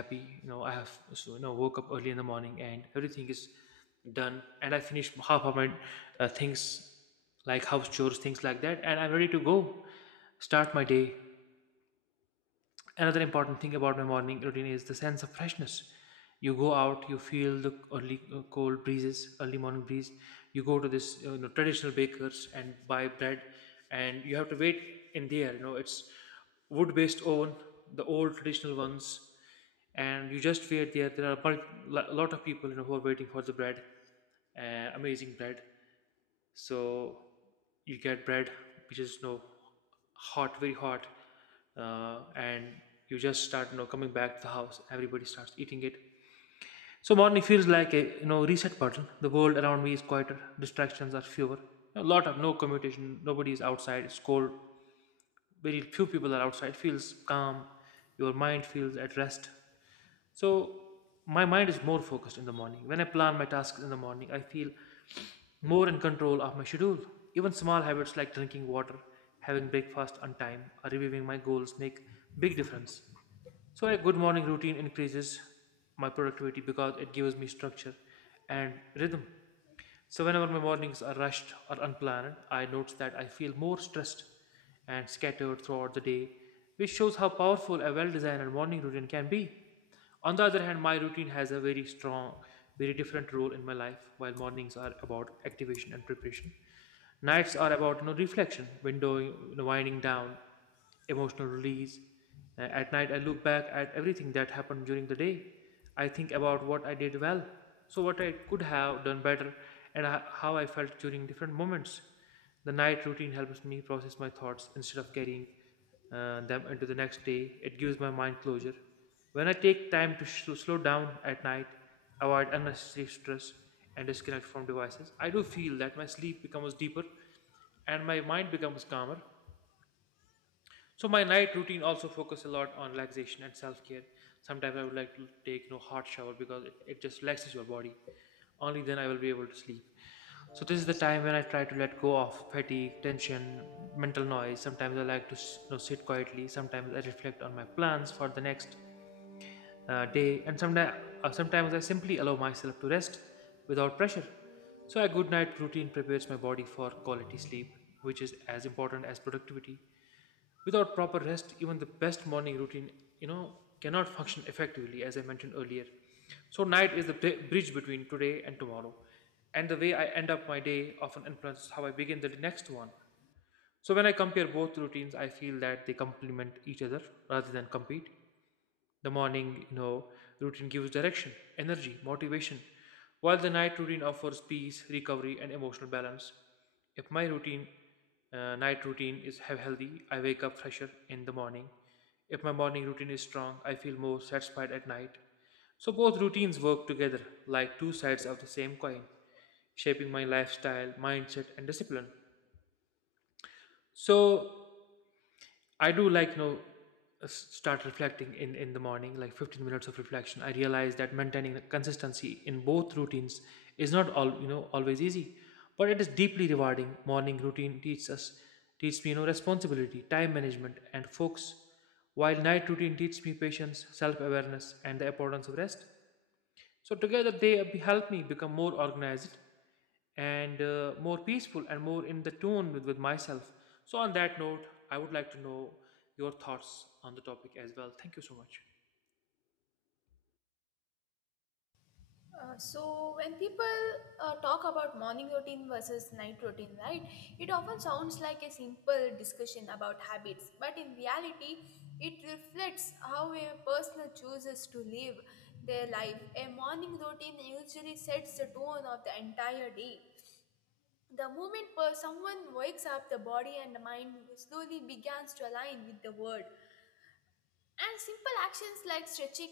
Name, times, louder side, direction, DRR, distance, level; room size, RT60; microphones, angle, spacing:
voice 1, 0.0-6.8 7.4-11.1 13.0-26.4 26.7-27.6 27.9-29.7 29.9-33.8 34.6-35.6 36.6-37.2 37.9-39.4 40.2-41.1 41.8-42.8 43.1-45.9 46.2-51.6 51.9-54.5 55.6-59.5 59.9-60.0 60.4-60.7 61.3-69.0 69.4-73.0 73.8-75.5 76.0-79.3 79.8-84.1 84.9-86.3 86.8-89.5 90.2-96.4 96.7-100.4 101.1-102.0 102.6-105.4 106.0-107.5 107.9-112.0 112.7-115.5 116.1-118.8 119.3-121.6 122.2-123.5 124.0-127.1 127.9-129.2 130.7-137.9 138.6-148.6 149.4-153.1 153.7-154.3 154.9-157.6 158.0-159.8 160.7-162.9 163.2-163.5 163.8-165.8 166.3-168.9 169.5-172.9 173.8-178.0 179.0-186.3 187.1-187.7 188.3-191.7 192.3-195.1 195.8-199.0 199.4-199.5 199.8-202.1 203.4-203.7 204.0-204.4 205.4-205.5 205.8-206.6 207.2-218.5 218.8-221.5 222.2-225.7 226.6-229.4 230.2-233.4 233.9-235.7 236.2-238.6, left 11 dB, 80° left, 14 dB, 0.6 m, -34 dB
voice 2, 72.1-72.7 73.1-73.8 79.7-79.8 84.7-84.8 92.8-92.9 96.0-96.1 102.3-102.5 110.2-110.4 115.0-115.1 116.0-116.1 116.4-116.5 117.6-117.7 122.1-122.2 123.9-124.1 125.5-125.6 126.0-126.2 126.5-126.6 127.5-127.7 140.3-140.5 157.6-158.2 160.6-160.8 163.3-163.5 166.3-166.4 242.3-260.0 260.2-260.4 261.1-267.1 267.8-269.5, left 13 dB, 25° left, 16 dB, 0.5 m, -40 dB
sound 1, 140.5-157.5, left 3 dB, 65° left, 3.0 m, -53 dB
19.5 x 11.0 x 4.9 m, 1.3 s
hypercardioid pair, 130°, 35 cm